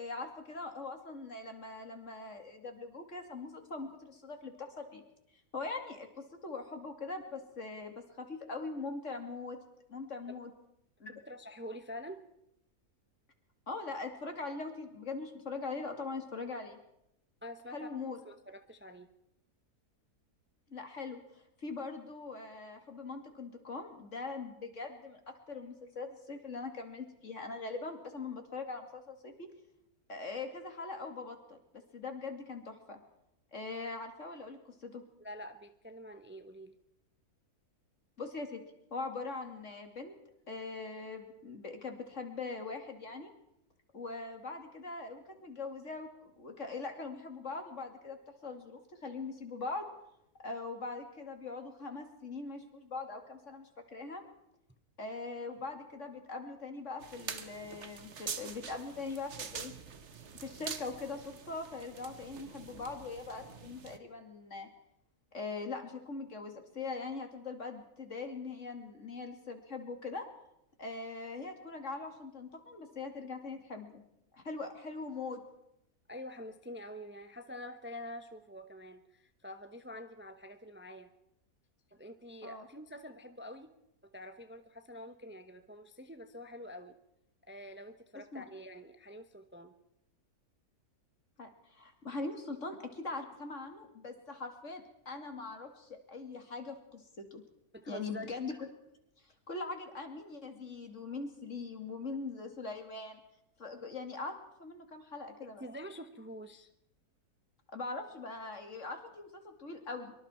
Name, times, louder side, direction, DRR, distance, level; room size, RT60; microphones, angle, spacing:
voice 1, 0.0-5.0 5.5-9.6 9.9-10.5 11.0-11.2 13.7-16.8 17.7-18.2 20.7-29.5 30.1-33.0 33.5-35.0 38.2-38.6 38.9-40.1 40.5-43.3 43.9-46.1 46.4-49.9 50.4-54.2 55.0-59.7 60.4-64.7 65.3-70.3 70.8-74.0 74.3-75.4 82.4-82.7 88.1-88.4 91.4-97.4 97.9-98.7 99.5-103.2 103.6-105.6 107.7-110.1, left 3 dB, 50° left, 5 dB, 2.8 m, -42 dB
voice 2, 11.3-12.2 17.4-18.0 18.2-19.1 35.2-36.8 76.1-81.1 81.9-83.7 84.0-87.0 87.5-89.7 97.7-98.3 105.6-106.7, equal, 10° right, 8 dB, 0.9 m, -47 dB
sound 1, 57.0-64.0, right 6 dB, 50° right, 1.4 m, -45 dB
25.0 x 24.0 x 4.5 m, 0.81 s
omnidirectional pair, 1.6 m